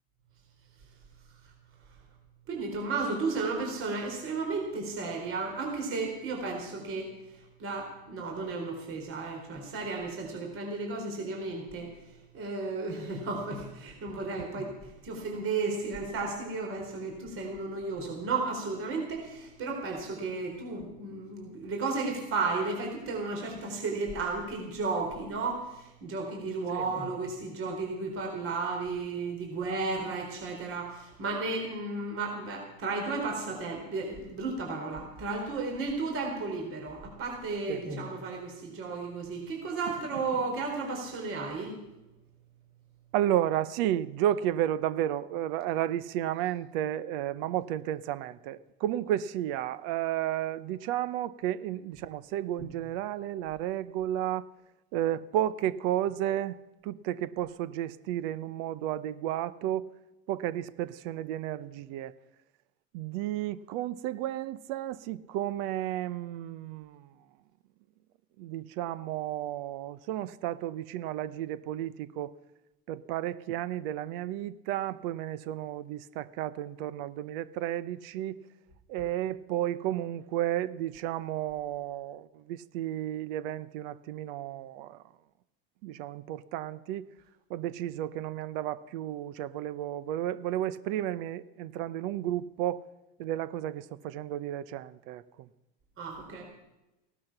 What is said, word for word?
Quindi Tommaso, tu sei una persona estremamente seria, anche se io penso che la... no, non è un'offesa, eh? Cioè seria nel senso che prendi le cose seriamente, eh, no, non vorrei poi ti offendessi, pensassi che io penso che tu sei uno noioso, no, assolutamente, però penso che tu mh, le cose che fai le fai tutte con una certa serietà, anche i giochi, no? Giochi di ruolo, sì. Questi giochi di cui parlavi, di guerra, eccetera, ma, ne, ma beh, tra i tuoi passatempi, brutta parola, tra il tuo, nel tuo tempo libero, a parte sì. diciamo fare questi giochi così, che cos'altro, che altra passione hai? Allora, sì, giochi è vero, davvero, eh, rarissimamente, eh, ma molto intensamente. Comunque sia, eh, diciamo che in- diciamo, seguo in generale la regola, eh, poche cose, tutte che posso gestire in un modo adeguato, poca dispersione di energie. Di conseguenza, siccome mh, diciamo, sono stato vicino all'agire politico per parecchi anni della mia vita, poi me ne sono distaccato intorno al duemilatredici e poi comunque, diciamo, visti gli eventi un attimino, diciamo, importanti, ho deciso che non mi andava più, cioè volevo, volevo, volevo esprimermi entrando in un gruppo ed è la cosa che sto facendo di recente, ecco. Ah, ok.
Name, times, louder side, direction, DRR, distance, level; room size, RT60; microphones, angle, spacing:
voice 1, 2.5-7.1 7.6-11.9 12.3-41.8 96.0-96.4, right 3 dB, 45° right, 1 dB, 4.0 m, -33 dB
voice 2, 43.1-54.5 54.9-59.9 60.3-62.1 62.9-67.1 68.4-72.3 72.9-78.4 78.9-85.0 85.8-87.1 87.5-92.8 93.2-95.5, right 12 dB, 70° right, 17 dB, 0.8 m, -32 dB
16.5 x 12.0 x 5.9 m, 0.97 s
supercardioid pair, 95°, 30 cm